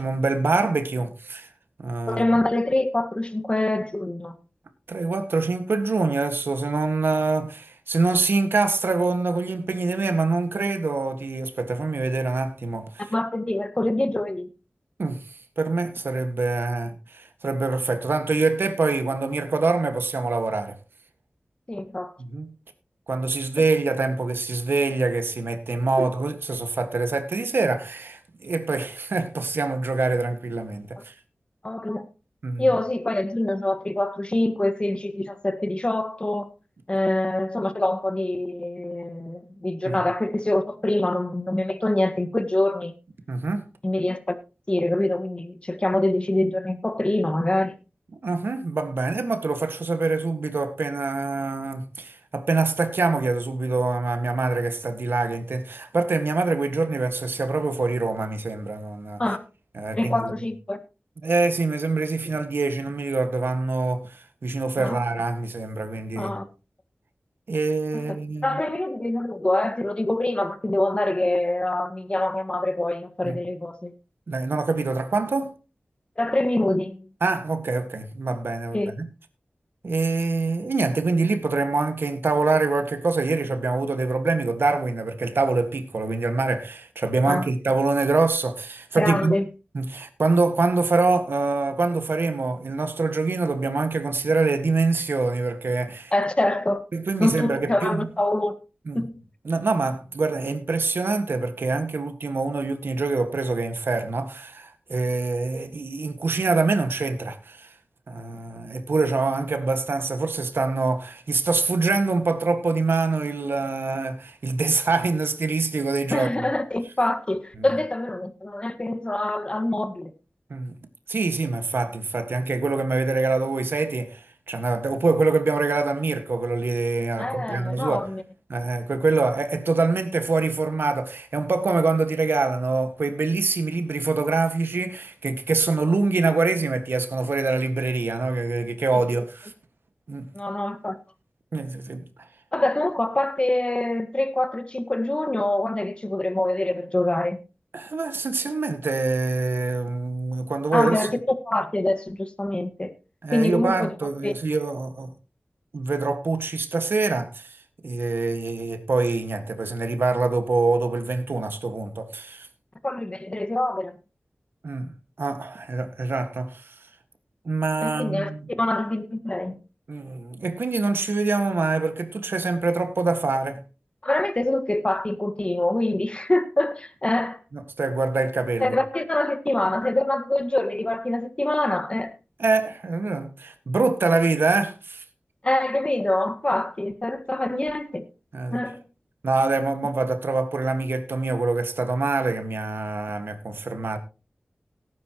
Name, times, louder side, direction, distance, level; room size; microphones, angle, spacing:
voice 1, 0.0-1.5 1.8-2.2 4.9-13.0 15.0-20.8 22.2-22.5 23.1-31.1 32.4-32.7 39.8-40.0 43.3-43.7 48.2-59.2 59.8-60.3 61.2-66.3 67.5-68.6 73.2-73.4 74.3-75.5 77.2-79.1 79.8-89.3 89.7-96.1 96.9-98.1 98.9-99.0 99.5-107.7 108.1-116.3 120.5-120.8 121.1-128.0 128.5-139.5 140.1-140.3 141.5-142.3 147.7-151.1 153.2-155.1 155.7-157.6 157.8-162.5 164.6-166.8 167.5-168.4 169.9-173.6 177.5-178.8 182.4-185.0 188.3-188.6 189.2-194.0, right 3 dB, 85° right, 1.7 m, -25 dB
voice 2, 2.1-4.4 13.1-14.5 21.7-22.1 23.6-23.7 26.0-26.1 31.6-32.0 32.6-36.5 36.9-42.9 43.8-44.3 44.7-47.8 59.2-59.4 59.9-60.8 64.8-65.0 66.1-66.4 67.9-68.2 68.4-73.9 76.2-77.1 78.7-78.9 87.3-87.5 89.0-89.5 96.1-96.8 97.2-98.5 98.9-99.1 116.1-120.1 127.2-128.2 138.9-139.0 140.3-141.0 142.5-147.4 150.7-151.2 151.4-152.9 153.3-153.9 154.2-154.3 162.8-163.9 167.8-169.6 174.0-177.4 178.6-182.1 185.4-188.1 188.5-188.8, left 1 dB, 30° left, 1.6 m, -25 dB
17.5 x 9.6 x 3.0 m
wide cardioid pair, 60°, 4 cm